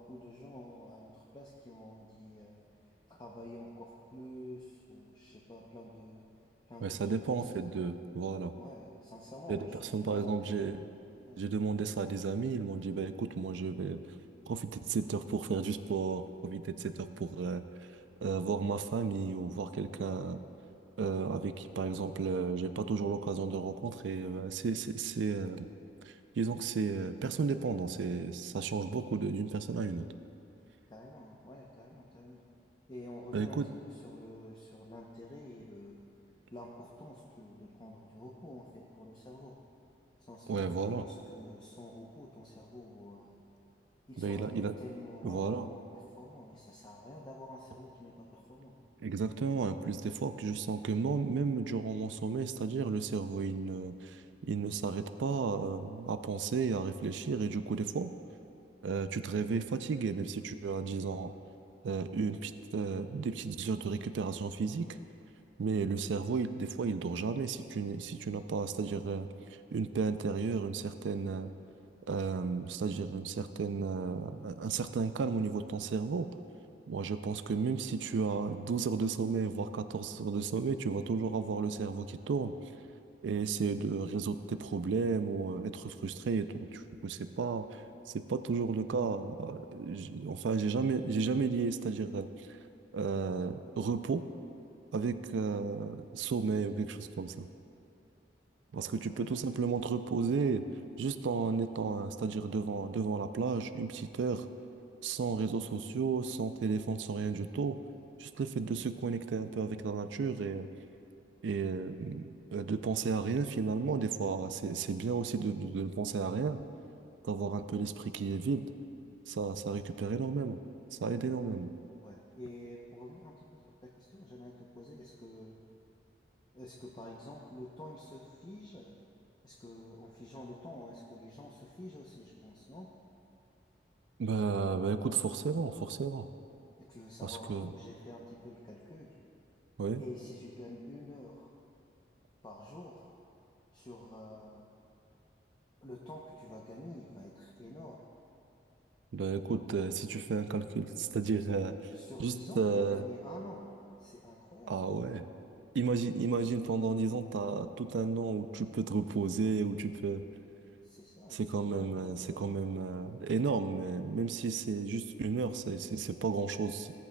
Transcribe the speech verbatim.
Beaucoup de gens à notre place qui m'ont dit euh, travailler encore plus, ou je sais pas, plein de, plein Ouais, ça de dépend en fait raisons. de, voilà. Ouais, Il y a sincèrement, des moi je personnes, trouve par que exemple, j'ai, j'ai demandé ça à des amis, ils m'ont dit, bah écoute, moi je vais profiter de cette heure pour faire du sport, profiter de cette heure pour euh, euh, voir ma famille ou voir quelqu'un euh, avec qui, par exemple, euh, j'ai pas toujours l'occasion de le rencontrer. Euh, c'est, c'est, c'est, euh, disons que c'est euh, personne dépendant, c'est, ça change beaucoup de- d'une personne à une autre. carrément, ouais, carrément, carrément. Et on Bah, revient un écoute, petit peu sur le, sur l'intérêt et le, l'importance de, de prendre du repos en fait pour le cerveau. ouais, Sincèrement, je voilà. pense que sans repos, ton cerveau, euh, il Ben, il a, il a, serait voilà. tellement performant, mais ça sert à rien d'avoir un cerveau qui n'est pas performant. Exactement, hein. Plus des fois que je sens que moi, même durant mon sommeil, c'est-à-dire le cerveau, il ne, il ne s'arrête pas euh, à penser, à réfléchir, et du coup, des fois, euh, tu te réveilles fatigué, même si tu as, disons, euh, une petite, euh, des petites heures de récupération physique, mais le cerveau, il, des fois, il dort jamais si tu, n'es- si tu n'as pas, c'est-à-dire euh, une paix intérieure, une certaine, euh, euh, c'est-à-dire une certaine, euh, un certain calme au niveau de ton cerveau. Moi, je pense que même si tu as douze heures de sommeil, voire quatorze heures de sommeil, tu vas toujours avoir le cerveau qui tourne et essayer de résoudre tes problèmes ou euh, être frustré et tout. Du coup, c'est pas, c'est pas toujours le cas. Euh, j- Enfin, j'ai jamais, j'ai jamais lié, c'est-à-dire euh, repos avec euh, sommeil ou quelque chose comme ça. Parce que tu peux tout simplement te reposer juste en étant, euh, c'est-à-dire devant, devant la plage, une petite heure, sans réseaux sociaux, sans téléphone, sans rien du tout. Juste le fait de se connecter un peu avec la nature et, et euh, de penser à rien finalement. Des fois, c'est, c'est bien aussi de, de, de ne penser à rien, d'avoir un peu l'esprit qui est vide. Ça, ça récupère énormément. Ça aide énormément. Ouais. Et pour revenir un petit peu sur ta question, j'aimerais te poser, est-ce que, est-ce que par exemple le temps il se fige? Est-ce que en figeant le temps, est-ce que les gens se figent aussi, je pense, non? Bah, bah écoute, forcément, forcément. Et tu veux Parce que, savoir, j'ai fait un petit peu le calcul, oui, et si tu gagnes une heure par jour sur euh, le temps que tu vas gagner, il va être énorme. bah écoute, euh, si tu fais un calcul, c'est-à-dire euh, Sur dix juste, ans, tu vas euh, gagner un an. C'est incroyable. ah ouais, imagine, imagine pendant dix ans, t'as tout un an où tu peux te reposer, où tu peux, C'est ça, c'est quand c'est même, euh, c'est quand même euh, énorme, mais même si c'est juste une heure, c'est, c'est c'est pas grand-chose.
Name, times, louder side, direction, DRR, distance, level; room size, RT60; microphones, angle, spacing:
voice 1, 0.0-2.6 3.1-6.3 6.7-7.7 8.6-10.8 11.3-11.4 30.9-32.4 32.9-36.0 36.5-39.6 40.2-43.4 44.1-48.8 98.7-99.4 122.0-125.6 126.5-129.0 129.4-132.9 136.8-139.2 140.0-141.5 142.4-143.1 143.7-144.7 145.8-148.0 150.3-150.5 151.9-153.7 154.0-154.8 160.8-162.4, left 1 dB, 25° left, -1 dB, 0.6 m, -49 dB
voice 2, 6.8-8.5 9.5-9.6 9.9-10.8 11.4-14.0 14.5-17.6 18.2-20.4 21.0-25.7 26.0-30.0 33.3-33.7 40.5-41.0 44.2-44.7 45.2-45.7 49.0-58.1 58.8-61.3 61.8-64.9 65.6-69.3 69.7-71.5 72.1-76.3 76.9-82.5 83.2-92.3 92.9-94.2 94.9-97.5 98.7-100.6 101.0-104.5 105.0-107.8 108.2-110.7 111.4-116.6 117.2-118.7 119.3-120.6 121.0-121.7 134.2-136.3 137.2-137.7 139.8-140.0 149.1-151.8 152.2-153.0 154.7-155.2 155.7-160.2 161.3-166.9, right 5 dB, 90° right, 10 dB, 0.4 m, -33 dB
16.5 x 8.2 x 2.2 m, 2.7 s
head